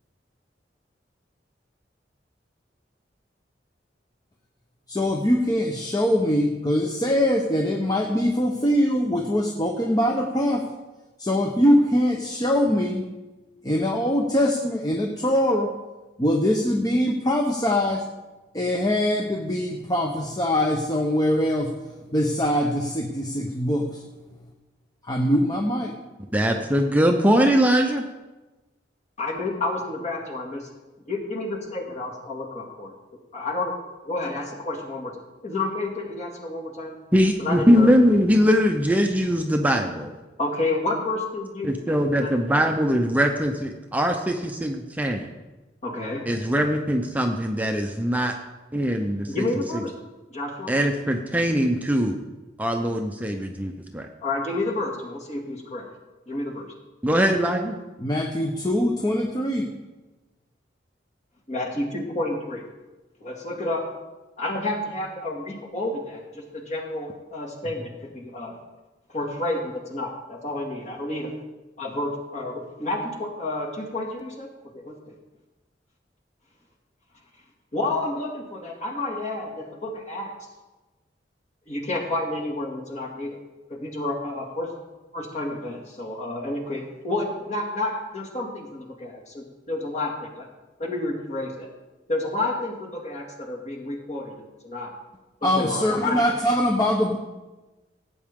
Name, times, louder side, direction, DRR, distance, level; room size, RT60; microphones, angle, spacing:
voice 1, 4.9-10.7 11.2-13.0 13.6-15.7 16.2-18.1 18.5-21.8 22.1-24.0 25.0-25.9 58.0-59.7 95.4-97.2, equal, 20° left, 1 dB, 0.9 m, -23 dB
voice 2, 26.3-28.0 37.1-40.1 41.6-45.3 46.3-48.3 48.7-49.3 50.7-52.2 52.6-54.1 57.0-57.8, equal, 10° right, 3 dB, 0.7 m, -21 dB
voice 3, 29.2-30.7 31.1-32.9 33.3-33.7 34.1-35.1 35.4-37.0 37.4-38.0 40.4-42.6 45.8-46.2 49.3-49.9 50.3-50.8 54.2-55.9 56.3-56.7 61.5-62.6 63.2-63.9 64.4-68.6 69.1-71.4 71.8-74.5 74.7-75.1 77.7-80.3 81.7-83.4 83.7-84.7 85.1-90.5 90.8-91.7 92.1-94.9 95.6-96.2, left 2 dB, 40° left, 0 dB, 2.2 m, -30 dB
16.5 x 8.6 x 3.7 m, 1.1 s
head